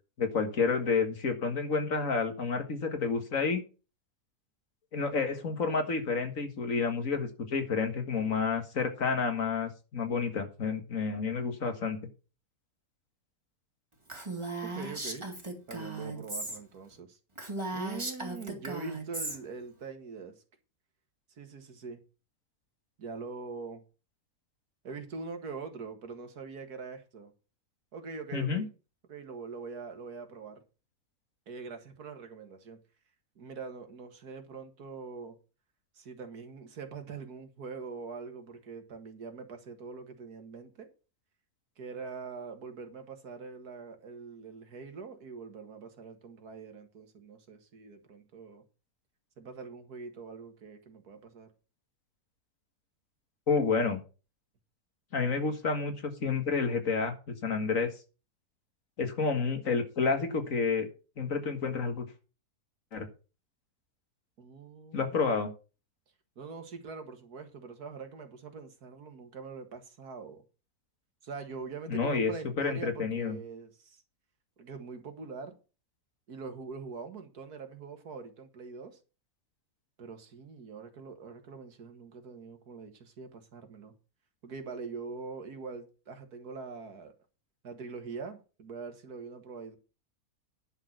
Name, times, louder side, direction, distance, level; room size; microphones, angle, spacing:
voice 1, 0.2-3.6 4.9-12.0 28.3-28.6 53.5-54.0 55.1-57.9 59.0-60.9 61.2-62.1 62.9-63.1 64.9-65.5 71.9-72.3 72.6-73.4, left 4 dB, 60° left, 2.1 m, -30 dB
Female speech woman speaking, 14.1-16.6 16.9-17.0 17.4-19.4, right 2 dB, 20° right, 2.2 m, -37 dB
voice 2, 14.6-15.3 15.7-17.2 17.7-20.3 21.4-22.0 23.0-23.8 24.8-27.3 27.9-28.7 29.1-30.6 31.5-32.8 33.4-35.4 35.9-40.9 41.8-48.6 49.4-51.5 64.4-65.3 66.4-70.4 71.2-74.0 74.6-75.5 76.3-79.0 80.0-83.9 84.4-87.1 87.6-89.8, right 4 dB, 90° right, 2.2 m, -43 dB
10.5 x 6.5 x 5.9 m
omnidirectional pair, 1.6 m